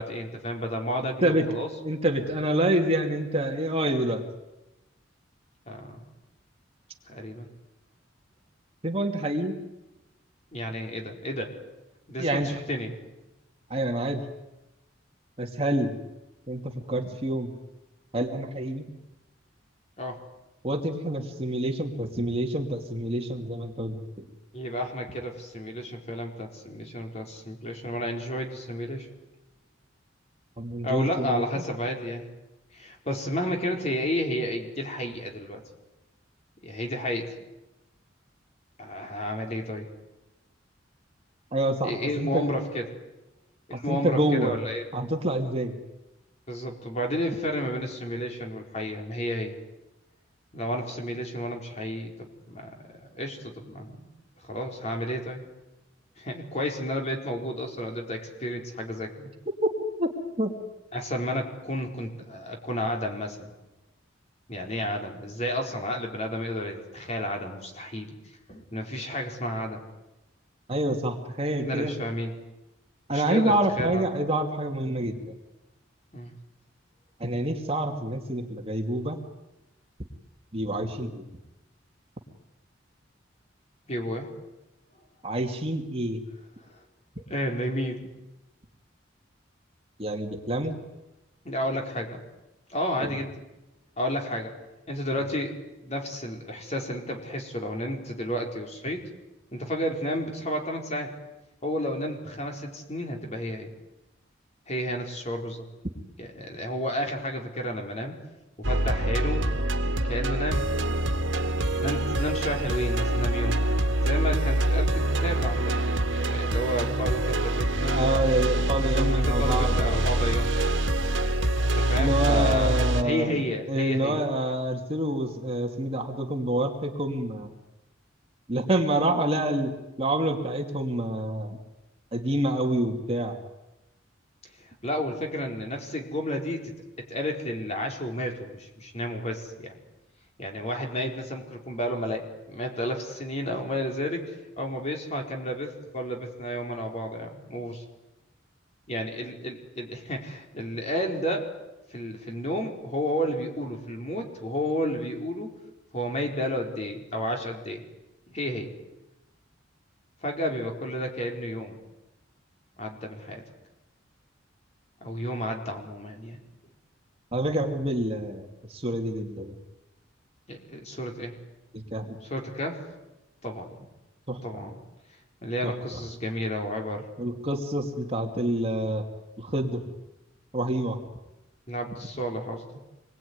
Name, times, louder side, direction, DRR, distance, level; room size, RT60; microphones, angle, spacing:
voice 1, 0.0-1.7 5.7-6.0 7.1-7.5 10.5-11.5 12.1-13.0 20.0-20.2 24.5-29.1 30.8-32.3 32.7-35.6 36.6-37.3 38.8-39.9 41.8-42.9 43.7-44.8 46.5-49.5 50.5-54.0 54.4-55.4 56.2-59.3 60.9-63.5 64.5-68.1 68.5-69.8 71.6-72.3 73.1-74.0 76.1-76.3 83.9-84.3 86.7-86.8 87.3-88.0 90.6-90.7 91.4-92.2 92.7-93.3 94.0-94.5 94.9-95.6 95.8-99.0 99.5-101.1 101.6-103.7 104.7-105.7 106.2-108.1 108.6-110.6 111.4-113.6 114.0-118.1 118.5-118.6 118.9-120.5 121.7-124.2 134.6-136.7 137.1-139.8 140.4-147.8 148.9-151.5 151.9-155.5 155.9-157.8 158.3-158.7 160.2-161.8 162.8-163.4 165.0-166.4 170.5-171.3 172.2-172.8 173.4-173.8 174.4-174.8 175.4-177.1 181.7-182.6, equal, 35° left, 3 dB, 4.5 m, -31 dB
voice 2, 1.8-4.2 8.8-9.6 12.2-12.5 13.7-14.2 15.4-15.9 16.5-17.5 18.1-18.8 20.6-24.3 30.6-31.6 41.5-42.5 43.7-44.5 44.9-45.7 59.6-59.7 60.0-60.1 60.4-60.5 70.7-71.9 73.1-75.4 77.2-79.2 80.5-81.2 85.2-86.2 90.0-90.8 93.0-93.1 117.9-120.1 121.9-123.4 123.7-127.5 128.5-129.7 130.0-131.6 132.1-133.4 167.3-169.5 171.7-172.2 174.3-174.4 175.6-176.0 177.2-179.0 179.4-179.8 180.5-181.0, right 1 dB, 30° right, 3 dB, 2.5 m, -27 dB
sound 1, 108.6-123.0, right 1 dB, 80° right, 1.8 m, -25 dB
27.0 x 22.0 x 9.7 m, 0.98 s
head